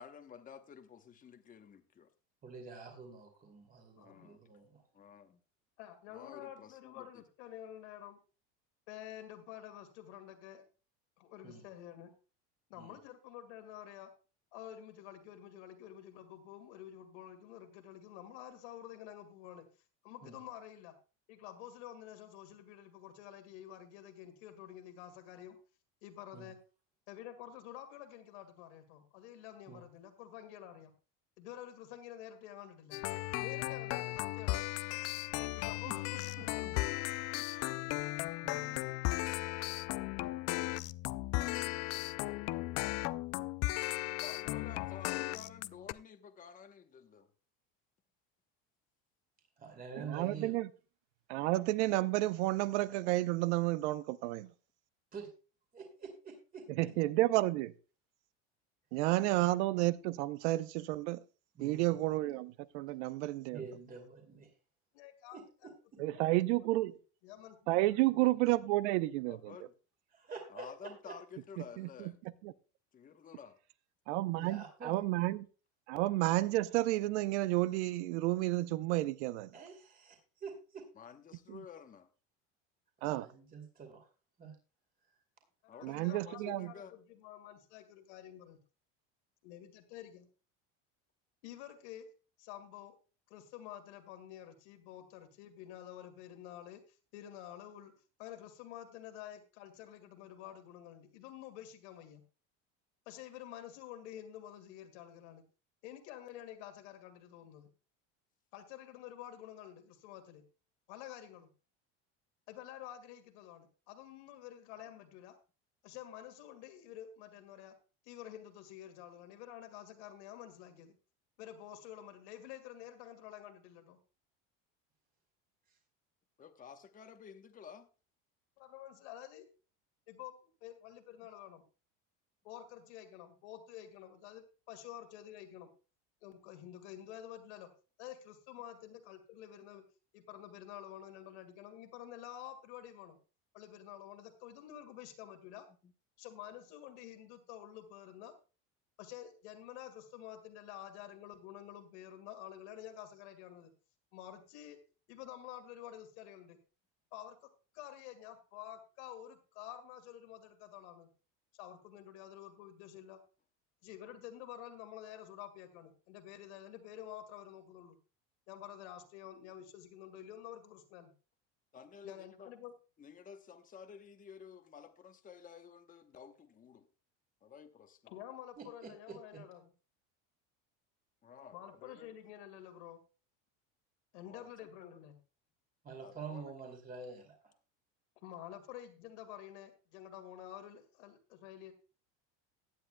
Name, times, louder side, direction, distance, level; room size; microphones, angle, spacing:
voice 1, 0.0-2.1 4.0-4.5 4.9-5.4 6.1-7.2 44.2-47.3 69.3-69.7 70.5-72.2 72.9-73.6 80.9-82.1 85.7-87.0 126.4-127.9 145.8-145.9 171.7-172.5 173.0-176.9 177.4-178.1 181.2-182.1 184.2-185.0 186.0-186.5, left 7 dB, 25° left, 1.0 m, -52 dB
voice 2, 2.4-4.8 11.4-11.6 12.7-13.0 20.2-20.4 26.3-26.5 29.7-29.8 35.8-36.7 38.4-39.0 49.6-50.5 55.1-55.3 55.7-56.9 59.3-59.4 61.5-62.0 63.5-64.5 65.3-65.7 70.1-71.1 74.2-74.9 79.5-80.9 83.1-84.1 84.4-84.6 178.6-179.4 185.8-187.4, right 5 dB, 25° right, 2.5 m, -48 dB
voice 3, 4.0-4.3 5.8-8.2 8.9-10.6 11.2-12.1 12.7-14.1 14.5-19.7 20.0-21.0 21.3-25.6 26.0-26.6 27.1-30.9 31.4-33.0 33.4-34.6 35.6-37.0 64.9-65.7 66.0-66.4 66.9-67.0 67.2-68.4 85.6-86.4 86.7-88.6 89.4-90.3 91.4-92.1 92.4-93.0 93.3-102.2 103.1-105.4 105.8-107.7 108.5-110.4 110.9-111.5 112.5-115.4 115.8-117.7 118.0-120.9 121.4-124.0 128.6-129.5 130.1-131.6 132.4-135.7 136.2-137.7 138.0-139.8 140.1-143.2 143.5-145.7 146.2-148.3 149.0-153.7 154.1-154.8 155.1-156.6 157.1-157.5 157.7-161.1 161.5-163.2 163.8-168.0 168.5-171.1 172.0-172.7 178.1-179.7 181.5-183.0 184.1-185.2 188.2-191.7, left 11 dB, 80° left, 2.2 m, -49 dB
sound 1, 32.9-45.9, left 20 dB, 50° left, 0.4 m, -36 dB
voice 4, 50.0-50.7 51.3-54.5 56.7-57.7 58.9-61.2 61.6-63.6 66.0-66.9 67.7-69.5 71.8-72.1 72.4-72.5 74.1-75.5 75.9-79.5 81.5-81.6 83.0-83.3 85.8-86.7, right 18 dB, 80° right, 0.7 m, -31 dB
16.5 x 9.6 x 2.2 m
supercardioid pair, 130°, 34 cm